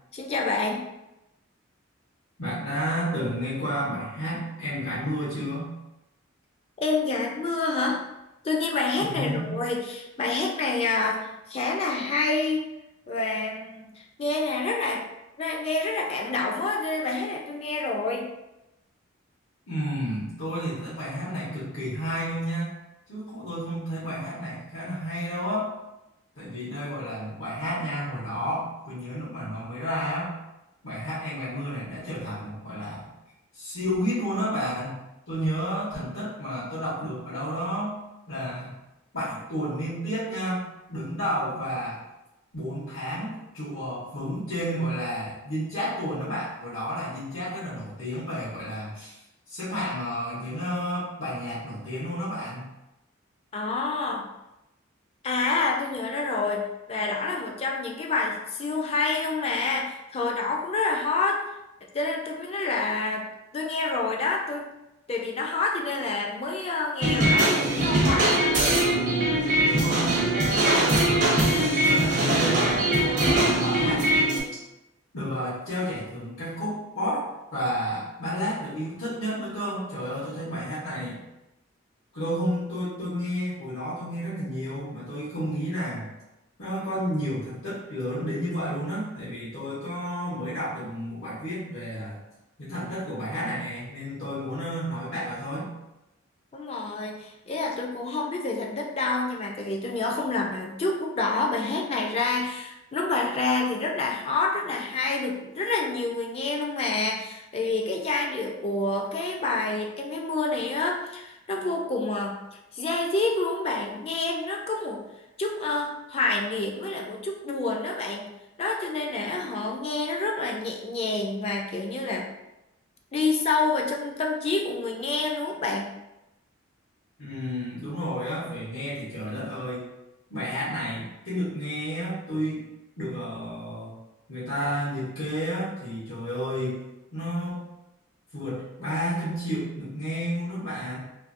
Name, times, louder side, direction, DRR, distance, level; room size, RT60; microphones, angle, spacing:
voice 1, 0.1-0.9 6.8-8.0 8.4-12.7 13.1-15.1 15.4-18.3 53.5-54.3 55.2-61.5 61.9-64.7 65.1-68.8 96.5-112.4 112.7-115.0 115.4-118.3 118.6-122.3 123.1-125.9, left 3 dB, 30° left, 1 dB, 0.4 m, -28 dB
voice 2, 2.4-5.7 9.0-9.5 19.7-22.7 23.1-25.7 26.4-30.3 30.8-33.1 33.5-35.0 35.3-38.0 38.3-38.7 39.1-42.0 42.5-49.2 49.5-52.7 68.4-69.0 69.6-70.4 70.6-74.1 75.1-81.2 82.1-86.1 86.6-92.2 92.6-95.7 127.2-129.8 130.3-132.6 133.0-133.9 134.3-136.8 137.1-137.6 138.3-141.0, equal, 75° left, -10 dB, 0.9 m, -31 dB
sound 1, 67.0-74.4, right 1 dB, 40° right, 0.6 m, -22 dB
2.6 x 2.6 x 2.5 m, 0.93 s
head